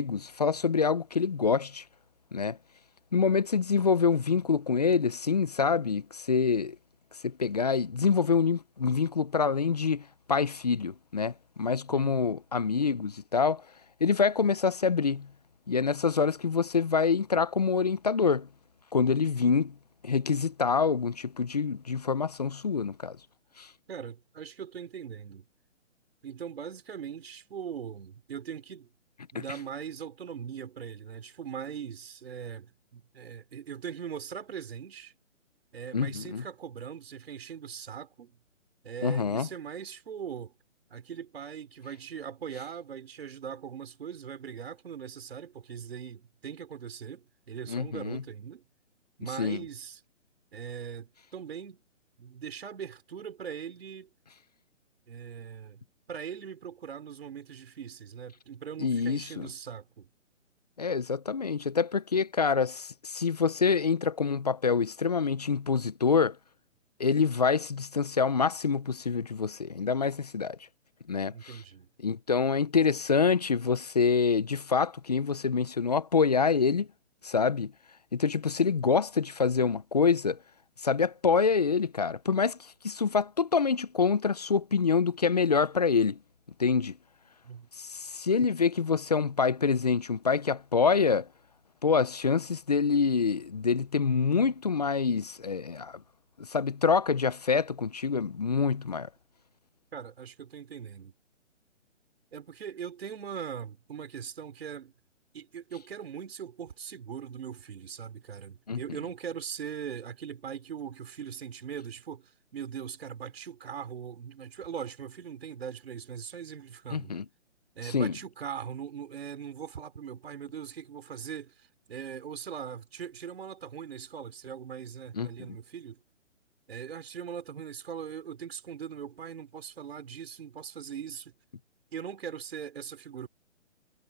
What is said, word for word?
amigos, fala sobre algo que ele goste, né? No momento de você desenvolver um vínculo com ele, assim, sabe? Que você, que você pegar e desenvolver um, lim- um vínculo para além de pai e filho, né? Mas como amigos e tal, ele vai começar a se abrir. E é nessas horas que você vai entrar como orientador, quando ele vir requisitar algum tipo de, de informação sua, no caso. Cara, acho que eu tô entendendo. Então, basicamente, tipo, eu tenho que dar mais autonomia pra ele, né? Tipo, mais. É, é, eu tenho que me mostrar presente, é, mas sem Uhum. ficar cobrando, sem ficar enchendo o saco, é, e Aham. ser mais, tipo, aquele pai que vai te apoiar, vai te ajudar com algumas coisas, vai brigar quando necessário, porque isso daí tem que acontecer. Ele é só um Uhum. garoto ainda. Sim. Mas é, também deixar abertura para ele para ele me procurar nos momentos difíceis, né? Para eu não ficar E enchendo o isso. saco. É, exatamente. Até porque, cara, se se você entra como um papel extremamente impositor, ele vai se distanciar o máximo possível de você, ainda mais na cidade, né? Entendi. Então é interessante você, de fato, que nem você mencionou, apoiar ele, sabe? Então, tipo, se ele gosta de fazer uma coisa, sabe, apoia ele, cara. Por mais que que isso vá totalmente contra a sua opinião do que é melhor pra ele, entende? Se ele vê que você é um pai presente, um pai que apoia, pô, as chances dele dele ter muito mais, é, sabe, troca de afeto contigo é muito maior. Cara, acho que eu tô entendendo. É porque eu tenho uma, uma questão que é. e- Eu eu quero muito ser o porto seguro do meu filho, sabe, cara? Eu, eu Uhum, não quero ser aquele pai que o, que o filho sente medo, tipo, meu Deus, cara, bati o carro. Tipo, lógico, meu filho não tem idade pra isso, mas é só exemplificando. uhum. É, Sim. bati o carro, não, não, é, não vou falar pro meu pai, meu Deus, o que que eu vou fazer? É, ou sei lá, ti- tirei uma nota ruim na escola, que seria algo mais, né, ali no Uhum, meu filho. É, ah, tirei uma nota ruim na escola, eu, eu tenho que esconder do meu pai, não posso falar disso, não posso fazer isso. Eu não quero ser essa figura.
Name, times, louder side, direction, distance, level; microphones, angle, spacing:
voice 1, 0.0-1.8 2.3-2.6 3.1-6.8 7.2-13.6 14.0-15.3 15.7-18.5 18.9-19.7 20.0-23.2 23.6-23.7 29.3-29.4 35.9-36.4 39.0-39.5 47.7-48.2 49.4-49.6 58.8-59.5 60.8-66.4 67.0-70.6 71.1-71.6 72.0-76.9 77.2-77.7 78.1-80.4 80.8-86.2 86.6-87.0 87.8-91.3 91.8-96.0 96.4-99.1 108.7-108.8 116.9-117.3 117.8-118.1 125.1-125.3, left 5 dB, 35° left, 0.5 m, -26 dB
voice 2, 11.9-12.3 23.9-25.5 26.2-28.9 29.3-35.1 35.7-38.4 38.8-40.5 40.9-48.6 49.2-50.0 50.5-51.8 52.2-54.1 55.1-55.8 56.1-60.1 71.3-71.9 87.4-87.7 99.9-101.1 102.3-104.9 105.3-117.1 117.7-126.0 126.7-131.3 131.9-133.3, right 8 dB, 55° right, 4.9 m, -40 dB
hypercardioid pair, 165°, 38 cm